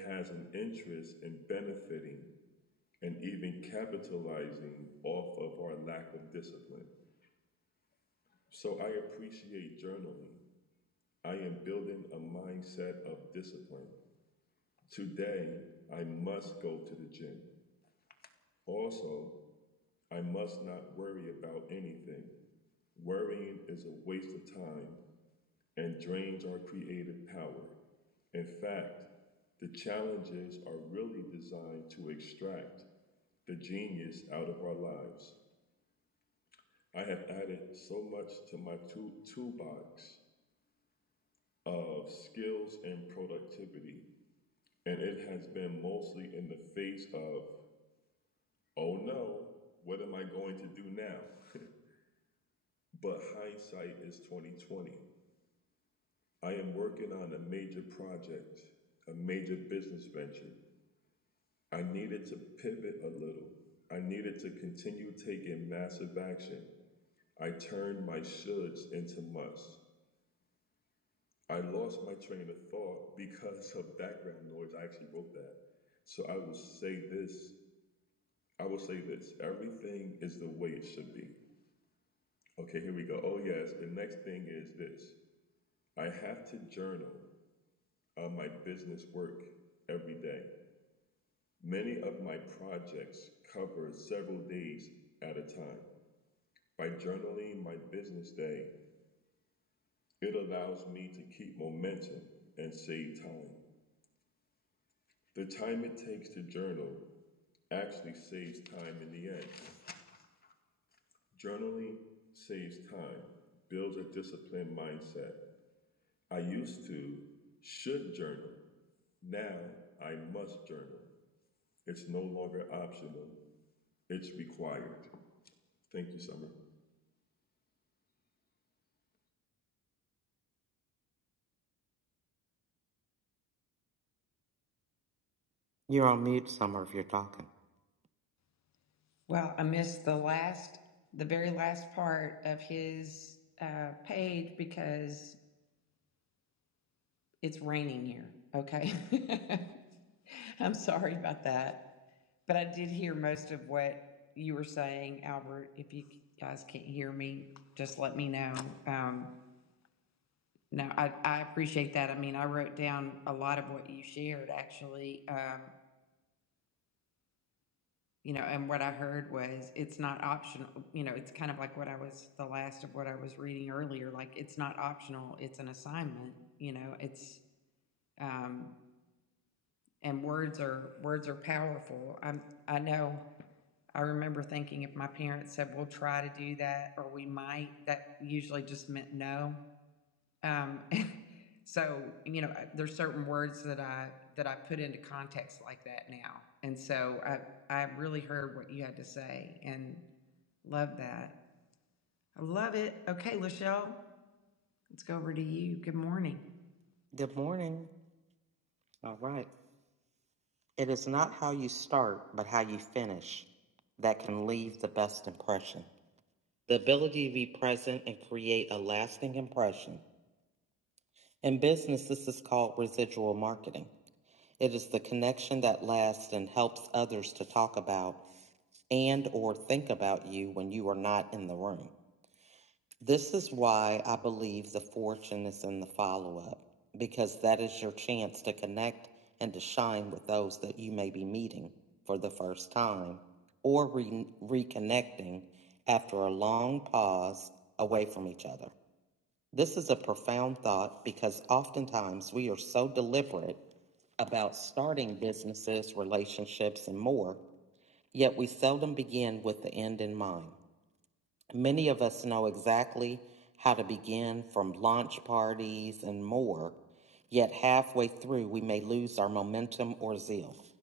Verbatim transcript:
has an interest in benefiting and even capitalizing off of our lack of discipline. So I appreciate journaling. I am building a mindset of discipline. Today, I must go to the gym. Also, I must not worry about anything. Worrying is a waste of time and drains our creative power. In fact, the challenges are really designed to extract the genius out of our lives. I have added so much to my tool toolbox of skills and productivity, and it has been mostly in the face of, oh no, what am I going to do now? But hindsight is twenty twenty. I am working on a major project, a major business venture. I needed to pivot a little. I needed to continue taking massive action. I turned my shoulds into musts. I lost my train of thought because of background noise. I actually wrote that. So I will say this. I will say this. Everything is the way it should be. Okay, here we go. Oh yes, the next thing is this. I have to journal on my business work every day. Many of my projects cover several days at a time. By journaling my business day, it allows me to keep momentum and save time. The time it takes to journal actually saves time in the end. Journaling saves time, builds a disciplined mindset. I used to should journal. Now I must journal. It's no longer optional. It's required. Thank you, Summer. You're on mute, Summer, if you're talking. Well, I missed the last, the very last part of his uh, page because it's raining here, okay? I'm sorry about that. But I did hear most of what you were saying, Albert. If you guys can't hear me, just let me know. Um, no, I, I appreciate that. I mean, I wrote down a lot of what you shared, actually. Um, you know, and what I heard was it's not optional. You know, it's kind of like what I was, the last of what I was reading earlier. Like, it's not optional. It's an assignment. You know, it's, um, and words are, words are powerful. I'm, I know, I remember thinking if my parents said, we'll try to do that, or we might, that usually just meant no. Um, so, you know, there's certain words that I, that I put into context like that now. And so I, I really heard what you had to say and love that. I love it. Okay, Lachelle, let's go over to you. Good morning. Good morning. All right. It is not how you start, but how you finish that can leave the best impression. The ability to be present and create a lasting impression. In business, this is called residual marketing. It is the connection that lasts and helps others to talk about and or think about you when you are not in the room. This is why I believe the fortune is in the follow-up, because that is your chance to connect and to shine with those that you may be meeting for the first time or re- reconnecting after a long pause away from each other. This is a profound thought because oftentimes we are so deliberate about starting businesses, relationships, and more, yet we seldom begin with the end in mind. Many of us know exactly how to begin, from launch parties and more, yet halfway through we may lose our momentum or zeal.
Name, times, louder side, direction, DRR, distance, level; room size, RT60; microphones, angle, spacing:
voice 1, 0.0-2.3 3.0-6.9 8.5-10.4 11.2-13.9 14.9-17.4 18.7-19.3 20.1-22.3 23.0-25.0 25.8-27.7 28.3-28.9 29.6-32.7 33.5-35.3 36.9-40.2 41.7-44.0 44.9-47.4 48.8-49.4 49.8-51.7 52.9-55.0 56.4-58.7 59.1-60.6 61.7-63.5 63.9-66.7 67.4-69.8 71.5-75.5 76.1-77.5 78.6-81.3 82.6-85.1 86.0-87.2 88.2-89.3 89.9-90.5 91.6-94.9 95.2-95.8 96.8-98.7 100.2-102.3 102.6-103.6 105.4-107.0 107.7-110.5 111.4-112.0 112.3-113.3 113.7-115.3 116.3-117.2 117.6-118.6 119.2-121.0 121.9-123.3 124.1-125.0 125.9-126.5, left 3 dB, 25° left, 6 dB, 2.2 m, -42 dB
voice 2, 135.9-137.5 207.1-207.9 209.0-209.5 210.8-213.4 214.0-215.8 216.7-220.0 221.4-223.9 224.6-228.1 228.9-231.9 233.0-236.6 236.9-238.9 239.4-241.7 242.1-243.2 243.6-245.4 245.9-247.5 247.8-248.7 249.5-253.5 254.2-257.4 258.1-260.5 261.5-263.2 263.6-266.7 267.3-270.6, right 5 dB, 20° right, 17 dB, 0.6 m, -33 dB
voice 3, 139.3-140.7 141.1-145.4 147.4-149.7 150.3-151.8 152.5-154.0 154.4-156.1 156.4-157.5 157.8-159.3 160.7-165.7 168.2-176.3 176.6-177.4 178.2-178.7 180.0-183.2 183.9-189.6 190.4-191.2 191.7-200.0 200.6-201.3 202.4-204.0 204.9-206.4, left 9 dB, 45° left, 13 dB, 1.2 m, -37 dB
29.5 x 15.5 x 6.9 m, 1.2 s
cardioid pair, 135°, 37 cm